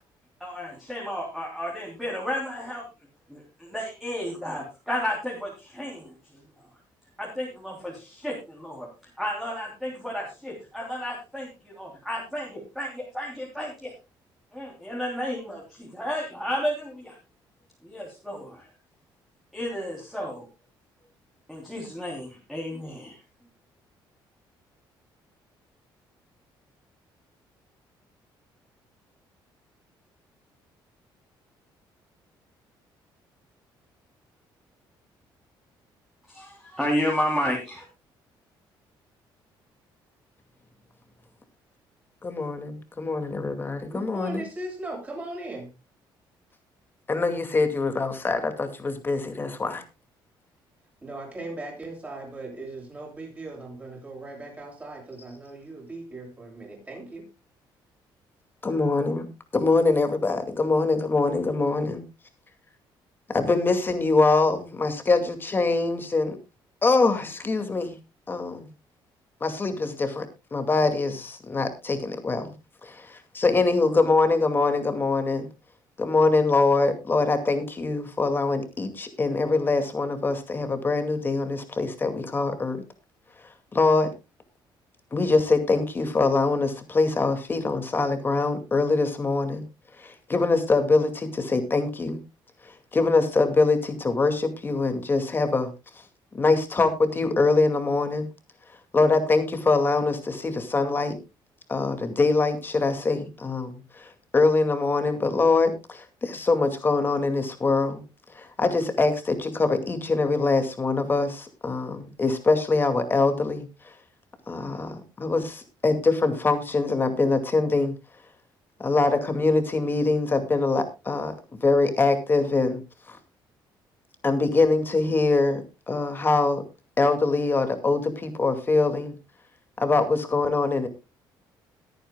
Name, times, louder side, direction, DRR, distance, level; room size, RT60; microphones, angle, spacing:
voice 1, 0.4-2.8 3.3-6.1 7.2-8.9 9.2-13.9 14.5-17.2 17.8-18.7 19.5-20.5 21.5-23.2 36.3-37.9, equal, ahead, -3 dB, 3.4 m, -32 dB
voice 2, 42.2-44.4 47.1-49.8 58.6-59.3 59.5-62.0 63.3-66.4 66.8-68.0 68.3-68.7 69.4-72.5 72.8-75.5 76.0-82.8 83.7-84.1 85.1-89.6 90.0-92.2 92.9-95.7 96.3-98.3 98.9-101.2 101.7-108.0 108.4-113.9 114.5-118.0 118.8-121.3 121.6-122.8 123.1-123.2 124.2-125.6 125.9-126.6 127.0-129.2 129.8-130.9, left 3 dB, 25° left, 7 dB, 2.2 m, -23 dB
voice 3, 43.9-45.7 51.0-57.3, right 2 dB, 20° right, -1 dB, 7.8 m, -38 dB
22.0 x 9.1 x 2.3 m, 0.26 s
cardioid pair, 130°, 9 cm